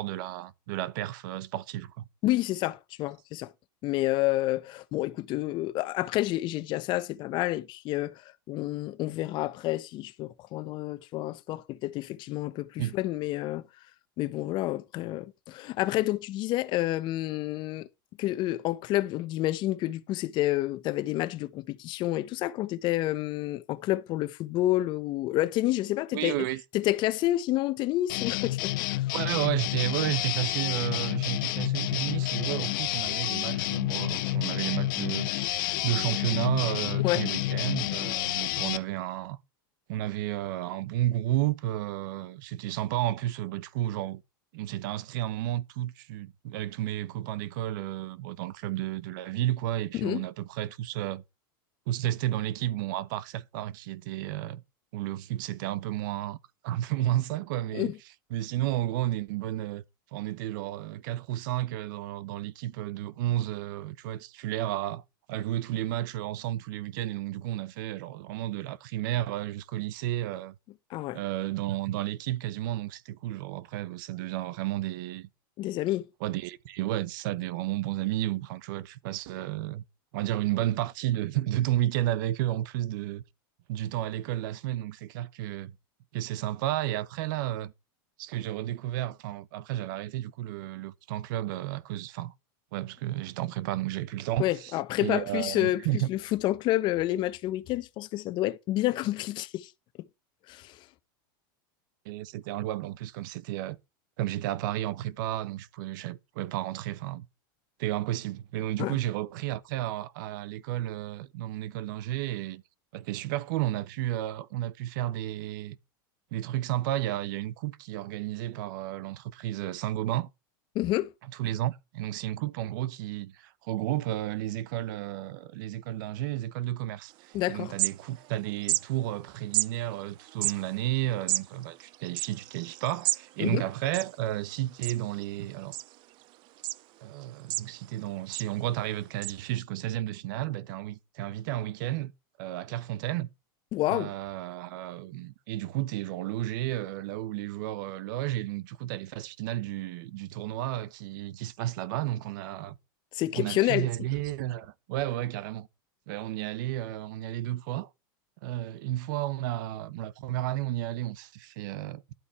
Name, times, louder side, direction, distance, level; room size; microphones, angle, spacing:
voice 1, 0.0-2.0 12.8-12.9 26.1-26.6 29.1-39.4 39.9-44.2 44.5-51.2 51.9-54.6 54.9-56.4 56.6-57.9 58.3-59.8 60.1-70.5 71.1-75.3 76.2-79.8 80.1-83.2 83.7-85.7 86.1-87.7 88.2-92.3 92.7-94.7 95.0-96.1 102.0-103.8 104.2-107.3 107.8-112.6 112.9-115.8 116.3-120.3 121.3-135.8 137.0-142.1 142.4-143.3 143.9-152.8 153.3-155.7 156.1-157.9 158.4-162.1, right 14 dB, 65° right, 1.0 m, -32 dB
voice 2, 2.2-3.5 3.8-13.6 14.2-17.9 18.2-26.4 26.7-29.1 37.0-37.3 49.9-50.2 57.7-58.0 70.9-71.2 75.6-76.1 94.4-99.7 100.5-100.8 108.8-109.0 120.7-121.1 127.3-127.7 133.4-133.6 143.7-144.1 153.1-153.9, left 16 dB, 40° left, 1.1 m, -29 dB
sound 1, 28.1-38.8, left 17 dB, 65° left, 1.3 m, -29 dB
sound 2, 127.2-127.3 127.6-128.4 128.6-128.8 129.5-129.7 130.3-133.3 133.6-133.7 133.8-134.5 134.8-135.2 135.7-136.2 136.6-136.8 137.2-138.0 138.3-138.5 139.2-139.3, right 19 dB, 45° right, 0.5 m, -30 dB
12.0 x 8.3 x 4.4 m
supercardioid pair, 130°, 12 cm